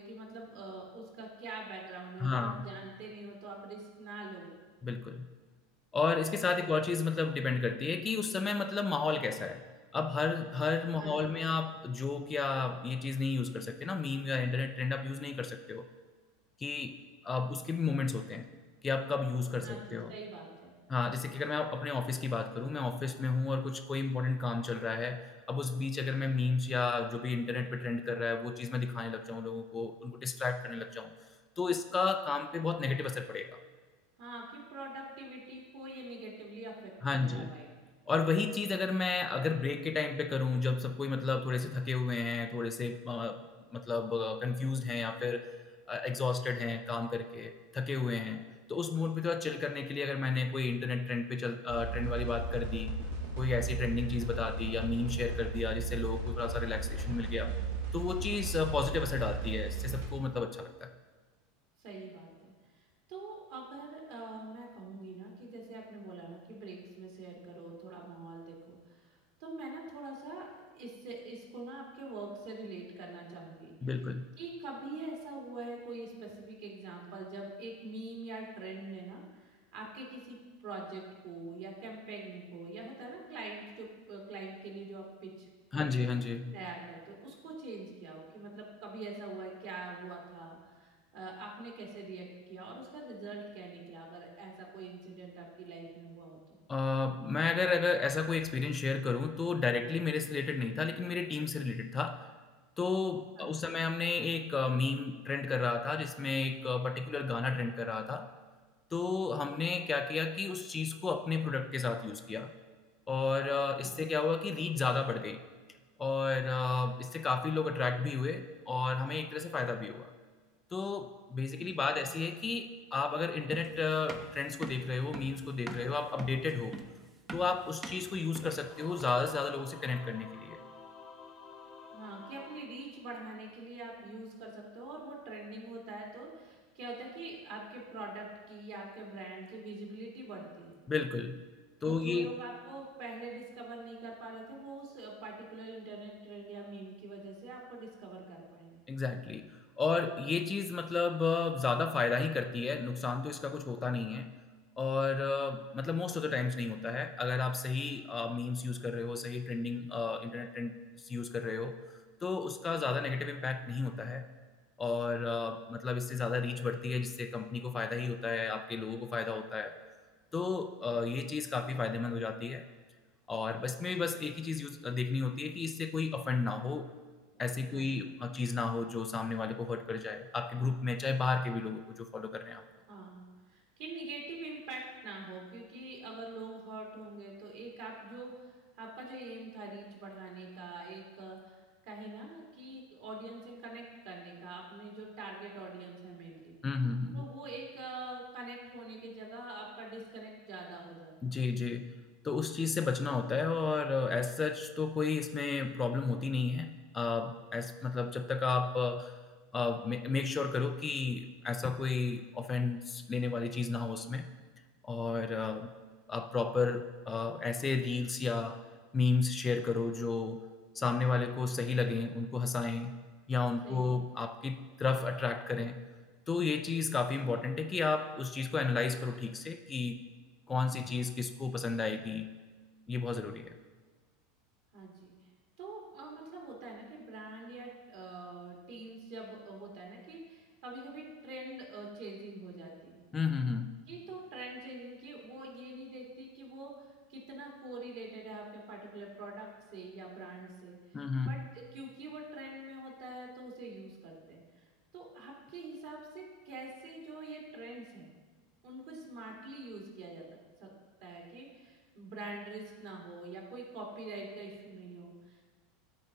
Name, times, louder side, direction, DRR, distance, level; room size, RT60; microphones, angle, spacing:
voice 1, 0.0-4.5 6.5-6.7 11.0-11.4 19.6-20.7 34.2-37.7 57.0-57.4 61.8-73.9 74.4-85.5 85.7-86.0 86.5-96.6 103.4-103.7 113.8-114.0 121.6-121.7 121.9-122.1 131.9-140.8 141.8-148.8 177.7-178.1 182.9-196.6 197.1-201.3 223.6-224.1 234.7-235.1 235.6-243.0 243.9-251.4 251.7-254.6 254.9-258.1 258.6-260.2 260.6-260.7 261.0-265.4, right 2 dB, 55° right, 0 dB, 2.0 m, -45 dB
voice 2, 2.2-2.7 4.8-5.3 5.9-9.6 9.9-15.9 16.6-17.0 17.2-18.5 18.8-20.1 20.9-25.2 25.5-31.1 31.6-33.6 37.0-37.5 38.1-45.5 45.9-53.0 53.4-57.5 57.9-60.9 73.8-74.3 85.7-86.5 96.7-102.3 102.8-108.3 108.9-112.5 113.1-115.4 116.0-120.1 120.7-126.8 127.3-130.6 140.9-141.4 141.8-142.3 148.9-154.3 154.8-161.8 162.2-164.3 164.8-169.8 170.3-172.6 173.3-177.0 177.4-182.6 196.6-197.2 201.2-201.9 202.2-209.2 209.5-214.3 214.8-215.7 216.1-218.7 218.9-220.5 220.7-223.0 223.3-225.8 226.3-230.0 230.5-232.4 232.9-233.6 243.1-243.8 250.9-251.4, left 4 dB, 20° left, 6 dB, 0.4 m, -33 dB
sound 1, 51.7-60.1, right 3 dB, 70° right, 1.4 m, -36 dB
sound 2, 123.5-129.4, right 3 dB, 20° right, 0.7 m, -43 dB
Singing / Musical instrument, 128.6-133.5, left 5 dB, 35° left, 0.9 m, -51 dB
12.5 x 4.3 x 3.7 m, 1.4 s
figure-of-eight pair, 80°, 0 cm